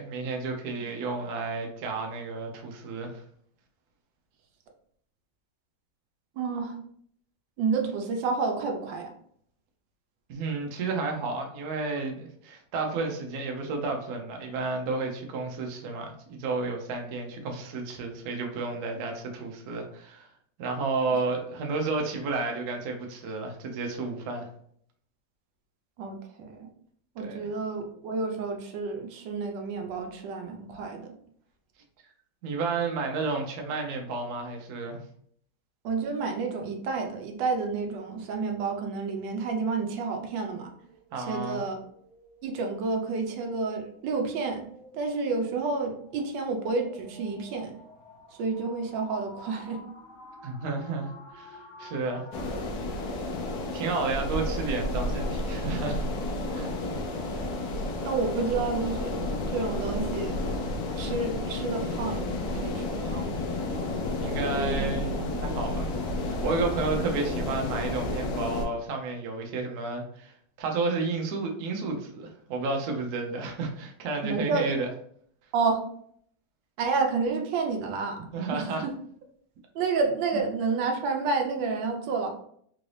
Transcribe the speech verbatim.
明天就可以用来夹那个吐司。啊，你的吐司消耗的快不快呀？嗯，其实还好，因为大部分时间也不是说大部分吧，一般都会去公司吃嘛，一周有三天去公司吃，所以就不用在家吃吐司。然后很多时候起不来，就干脆不吃了，就直接吃午饭。OK，我觉对，得我有时候吃吃那个面包吃的还蛮快的。你一般买那种全麦面包吗？还是？我就买那种一袋的，一袋的那种酸面包，可能里面它已经帮你切好片了嘛，切啊，的一整个可以切个六片，但是有时候一天我不会只吃一片，所以就会消耗的快。是挺好的呀，多吃点长身体。那我不知道就是这种东西吃吃的胖还是不胖。应该还好吧。我有个朋友特别喜欢买一种面包，上面有一些什么，他说是罂粟罂粟籽，我不知道是不是真的，看上去什么叫一？黑黑的。哦，哎呀，肯定是骗你的啦。那个那个能拿出来卖，那个人要坐牢。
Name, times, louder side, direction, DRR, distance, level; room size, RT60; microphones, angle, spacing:
voice 1, 0.0-3.2 10.3-20.3 20.6-24.5 27.2-27.4 32.4-35.0 41.1-41.6 50.4-52.2 53.7-56.1 56.6-56.7 64.2-65.9 66.3-74.9 78.3-78.8, right 3 dB, 65° right, 2 dB, 1.1 m, -31 dB
voice 2, 6.4-6.8 7.6-9.1 26.0-26.7 27.2-31.1 35.8-40.7 41.2-41.8 42.4-44.6 44.9-47.7 48.4-49.8 58.0-59.1 59.5-60.4 61.0-62.3 62.5-63.2 64.6-64.9 65.2-65.3 74.2-74.8 75.5-75.8 76.8-78.9 79.7-82.3, right 4 dB, 85° right, 3 dB, 1.3 m, -30 dB
sound 1, 39.9-52.7, left 1 dB, 50° left, 1.3 m, -51 dB
sound 2, 52.3-68.7, left 2 dB, 70° left, 1.1 m, -31 dB
3.8 x 2.6 x 3.1 m, 0.64 s
omnidirectional pair, 1.9 m